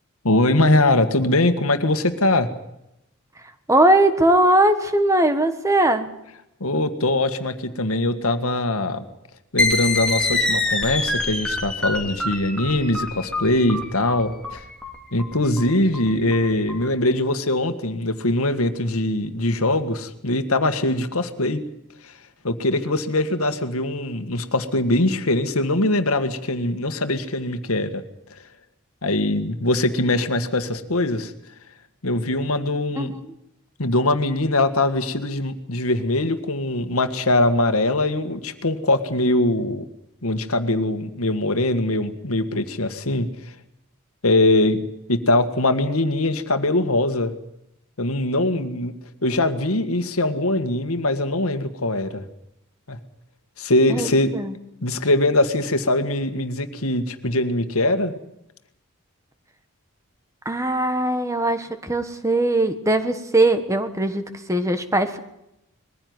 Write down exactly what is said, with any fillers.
Oi, Mayara, tudo bem? Como é que você tá? Oi, tô ótima. E você? Oh, tô ótimo aqui também. Eu tava lembrando da nossa última conversa que a gente tava falando de animes e cosplay e tal. Inclusive, eh, me lembrei de você ontem. Eu fui num evento de, de jogos e tava cheio de cosplay. Eu queria que você me ajudasse. Eu vi um- uns cosplay bem diferentes. Eu não me lembrava de que anime, não sabia de que anime que era. Aí, você que mexe mais com essas coisas, eu vi uma de um Uhum. de uma menina, ela tava vestida de, de vermelho com uma tiara amarela e um, tipo um coque meio um de cabelo meio moreno, meio, meio pretinho assim, é, e tava com uma menininha de cabelo rosa. Eu não, não, eu já vi isso em algum anime, mas eu não lembro qual era. Você, Eita. você descrevendo assim, você sabe me, me dizer que tipo de anime que era? Ai, eu acho que eu sei. Deve ser, eu acredito que seja Spy,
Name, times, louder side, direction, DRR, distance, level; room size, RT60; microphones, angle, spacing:
voice 1, 0.2-2.5 6.6-9.0 9.5-14.6 15.1-21.6 22.0-22.1 22.4-28.0 29.0-31.3 32.0-33.1 33.8-39.9 40.2-43.5 44.2-44.8 45.1-47.3 48.0-48.9 49.2-52.2 52.9-53.0 53.6-54.3 54.8-58.1, left 2 dB, 75° left, 9 dB, 1.8 m, -22 dB
voice 2, 3.7-6.1 33.0-33.3 53.9-54.5 60.4-64.2 64.5-65.2, right 1 dB, 15° right, 9 dB, 1.5 m, -20 dB
sound 1, 9.6-16.8, left 2 dB, 5° left, 2.8 m, -25 dB
21.5 x 15.5 x 9.6 m, 0.83 s
head